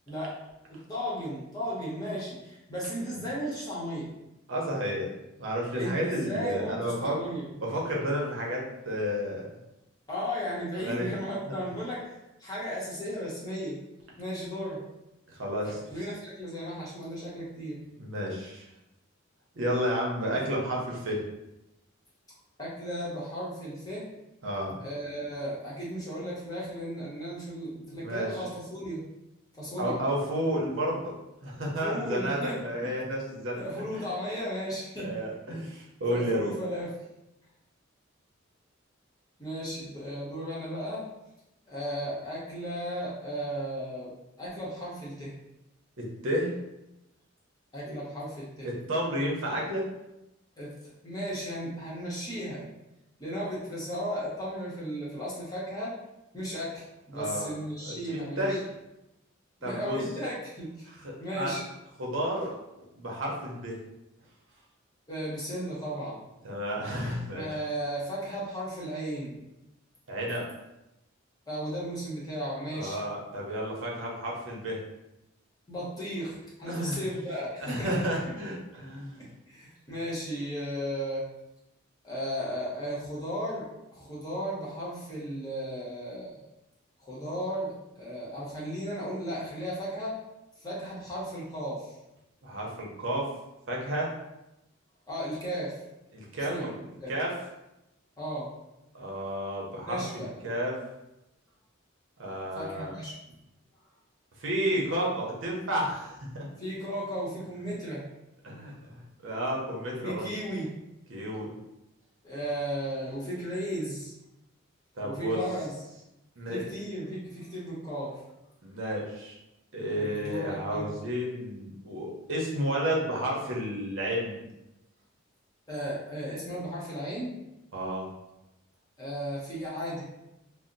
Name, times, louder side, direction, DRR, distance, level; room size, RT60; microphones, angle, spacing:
voice 1, 0.1-0.4 0.7-4.1 5.8-7.5 10.1-13.8 14.2-14.8 15.9-17.8 22.6-24.1 24.8-29.1 29.6-30.0 31.8-32.6 33.6-35.2 36.1-37.0 39.4-41.1 41.7-44.1 44.4-45.4 47.7-48.7 50.6-52.6 53.2-56.0 56.3-58.6 59.6-61.6 65.1-66.2 67.3-69.4 71.5-73.0 75.7-78.4 78.9-81.3 82.0-86.4 87.0-90.2 90.6-91.9 95.1-95.8 96.5-97.2 98.2-98.5 99.9-100.3 102.5-103.1 106.6-108.1 110.0-110.8 112.2-114.1 115.0-115.7 116.5-118.2 119.9-120.9 125.7-127.4 129.0-130.0, equal, 20° left, -7 dB, 0.9 m, -35 dB
voice 2, 4.5-5.1 5.4-7.2 7.6-9.5 10.7-11.1 11.5-11.6 15.3-15.8 18.0-18.6 19.5-21.2 24.4-24.8 28.0-28.3 29.8-31.1 31.4-33.6 33.9-34.0 35.0-36.5 46.0-46.5 47.8-47.9 48.6-49.9 57.1-57.5 57.8-58.5 59.6-60.0 61.4-61.5 62.0-62.5 62.9-63.8 66.4-67.5 70.1-70.5 72.7-74.8 76.7-77.0 77.6-79.2 92.4-93.3 93.7-94.1 96.1-96.7 97.1-97.3 98.9-100.7 102.2-102.9 104.4-106.5 108.4-110.3 111.1-111.5 115.0-115.4 116.4-116.7 118.6-119.3 119.7-124.4 127.7-128.1, equal, 70° right, -3 dB, 0.8 m, -31 dB
2.7 x 2.0 x 3.8 m, 0.92 s
head